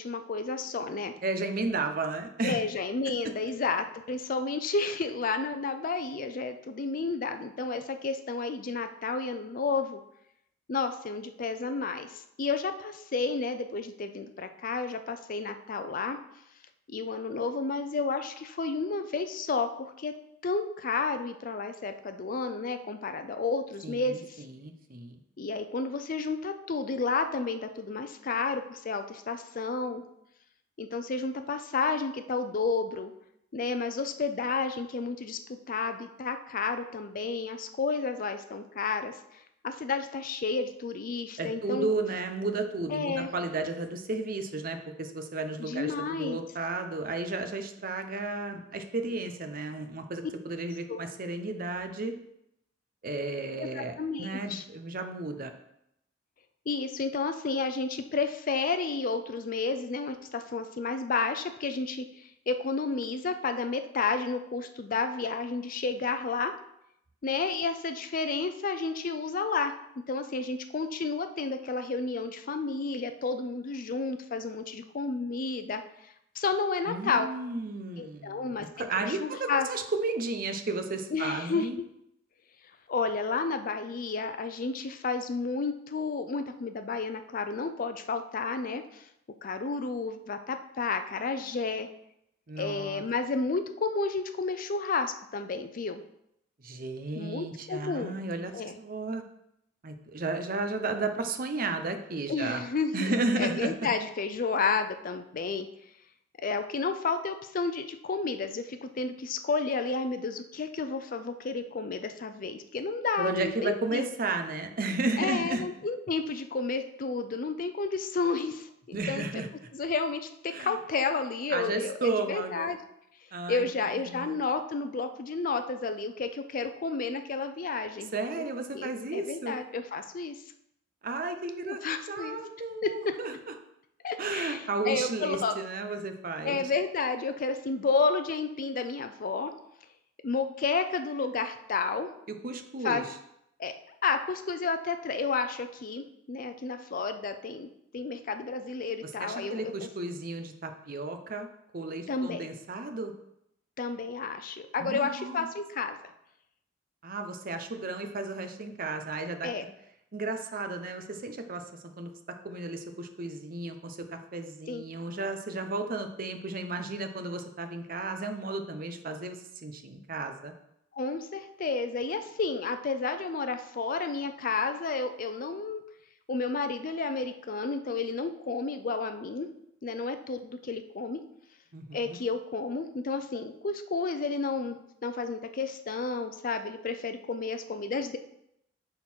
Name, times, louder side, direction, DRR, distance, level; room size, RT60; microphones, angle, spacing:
voice 1, 0.0-1.1 2.4-10.0 10.7-16.2 16.9-20.1 20.4-24.4 25.4-30.0 30.8-33.1 33.5-35.4 35.7-41.9 42.9-43.3 45.6-46.4 50.9-51.0 53.6-54.6 56.7-66.5 67.2-69.7 70.1-75.8 76.4-77.3 78.0-79.7 81.1-81.8 82.9-89.0 89.4-91.9 92.6-96.0 97.2-98.2 98.5-98.8 102.3-105.7 106.4-114.1 115.2-118.7 119.1-119.2 119.7-122.8 123.5-128.1 128.4-128.5 128.7-130.4 131.6-132.4 132.8-132.9 134.0-135.5 136.4-139.5 140.2-142.1 142.8-143.0 143.6-143.7 144.0-147.7 147.9-149.9 152.1-152.5 153.8-156.0 159.4-159.6 164.7-164.8 170.9-175.8 176.3-179.5 179.8-181.2 181.9-184.8 185.0-188.2, left 4 dB, 45° left, 9 dB, 0.5 m, -31 dB
voice 2, 1.2-2.6 3.1-3.3 23.8-25.2 41.4-52.1 53.0-55.5 76.9-81.8 92.5-93.0 96.6-99.2 99.8-102.6 102.9-103.9 113.2-115.6 118.9-119.5 120.5-120.7 121.5-122.7 123.3-124.4 128.1-129.6 131.0-131.8 132.1-133.5 134.2-136.6 142.3-143.0 149.0-151.5 151.7-153.1 154.8-155.5 157.0-159.5 160.1-170.5 181.7-182.2, right 3 dB, 50° right, 7 dB, 0.8 m, -33 dB
10.5 x 3.9 x 4.4 m, 0.77 s
head